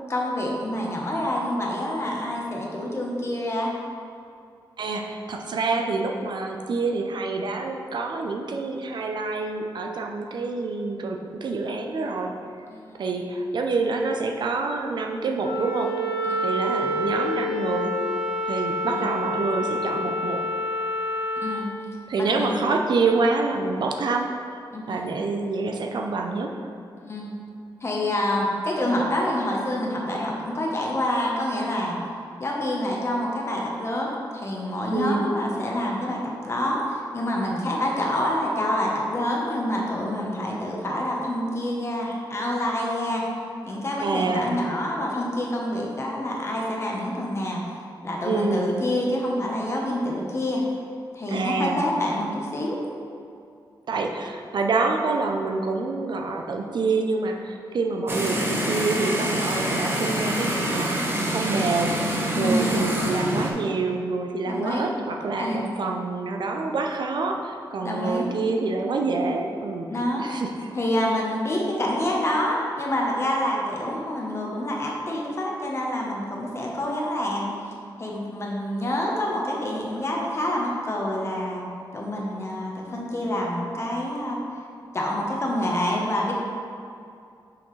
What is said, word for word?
Công việc mà nhỏ ra như vậy á là ai sẽ chủ trương chia ra? À, thật ra thì lúc mà chia thì thầy đã có những cái highlight ở trong cái rồi cái dự án đó rồi. Thì giống như là nó sẽ có năm cái mục, đúng hông? Thì là nhóm năm người, thì bắt đầu mọi người sẽ chọn một mục. Ừm, Thì nếu mà khó vậy chia quá là mình bốc thăm, ừm, và để vậy là sẽ công bằng nhất. ừm, thì, à, cái trường hợp đó thì hồi xưa mình học đại học cũng có trải qua, có nghĩa là giáo viên lại cho một cái bài tập lớn thì mỗi nhóm Ừm. là sẽ làm cái bài tập đó, nhưng mà mình khác ở chỗ á là cho bài tập lớn nhưng mà tụi mình phải tự phải là phân chia ra, outline ra những cái vấn đề nhỏ À. nhỏ và phân chia công việc đó là ai sẽ làm những phần nào, là tụi mình tự Ừm. chia chứ hông phải là giáo viên tự chia, thì nó hơi khác À. bạn một chút xíu. Tại hồi đó có lần mình cũng, ờ, tự chia nhưng mà khi mà mọi người cùng chia thì bắt đầu là sinh ra cái việc là không đều, người Ừm. thì làm quá nhiều, người thì làm Đồng quá ý, ít, hoặc là một ừm. phần nào đó quá khó, còn Đồng người ý. kia thì lại quá dễ, ừm. Đó, thì, à, mình biết cái cảm giác đó, nhưng mà thật ra là, kiểu, mình người cũng là active á, cho nên là mình cũng sẽ cố gắng làm. Thì mình nhớ có một cái kỷ niệm gắt khá là mắc cười là tụi mình, ờ, được phân chia làm một cái, a chọn một cái công nghệ và biết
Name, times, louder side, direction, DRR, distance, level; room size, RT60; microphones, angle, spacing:
voice 1, 0.1-3.7 12.7-13.0 16.2-16.5 18.9-19.1 21.4-21.7 22.2-22.8 24.7-25.1 27.0-27.3 27.8-32.0 32.4-43.3 43.6-47.7 48.0-50.6 51.1-52.8 62.4-62.8 64.4-64.9 65.4-65.6 67.8-68.3 69.9-70.3 70.7-77.5 78.0-81.7 81.9-84.4 84.9-86.3, left 1 dB, 35° left, -2 dB, 1.0 m, -27 dB
voice 2, 4.8-12.3 13.0-15.9 16.4-18.0 18.4-20.4 22.1-24.6 24.9-26.7 34.9-35.4 44.0-44.6 48.2-48.7 51.3-52.0 53.9-61.0 61.3-69.9 70.2-70.7, right 3 dB, 65° right, 3 dB, 0.5 m, -27 dB
Wind instrument woodwind instrument, 15.3-21.7, equal, 90° right, 1.2 m, -28 dB
sound 1, 58.1-63.5, right 1 dB, 30° right, 0.9 m, -26 dB
6.2 x 5.8 x 3.2 m, 2.5 s
wide cardioid pair, 145°, 8 cm